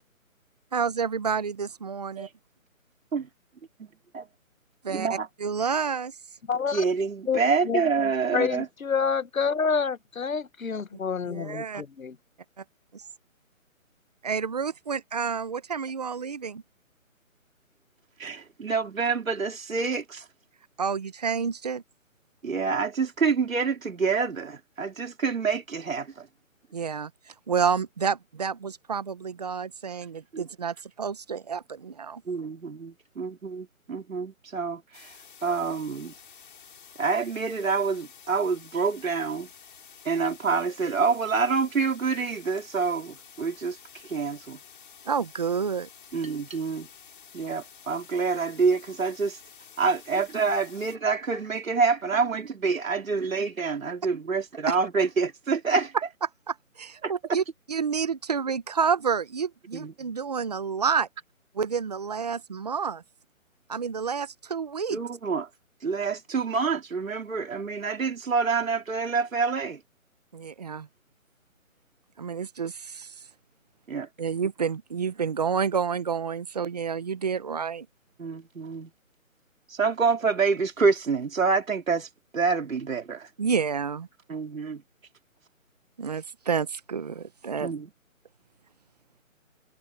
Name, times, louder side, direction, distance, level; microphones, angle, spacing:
voice 1, 0.7-2.3 4.8-6.2 10.9-11.0 11.2-11.8 12.6-12.7 12.9-13.0 14.2-16.6 20.8-21.8 26.7-32.2 45.0-45.9 54.7-54.8 56.5-61.1 61.5-63.0 63.7-65.0 70.3-70.9 72.2-73.3 74.2-77.9 83.4-84.1 86.0-87.7, right 6 dB, 30° right, 1.1 m, -29 dB
voice 2, 4.9-5.3 6.7-8.6 18.2-20.3 22.4-26.3 30.3-30.4 32.3-35.2 35.4-36.1 37.0-39.5 40.0-44.6 46.1-46.9 47.3-49.4 49.8-55.9 57.0-57.1 59.7-59.9 64.9-65.5 65.8-69.8 73.9-74.1 78.2-78.9 79.7-83.3 84.3-84.8 87.6-87.8, right 5 dB, 70° right, 3.1 m, -27 dB
voice 3, 6.5-6.8 7.3-7.4 7.6-7.8 8.3-12.1, left 5 dB, 80° left, 1.5 m, -28 dB
sound 1, 34.9-51.0, left 7 dB, 35° left, 5.7 m, -51 dB
hypercardioid pair, 170°, 41 cm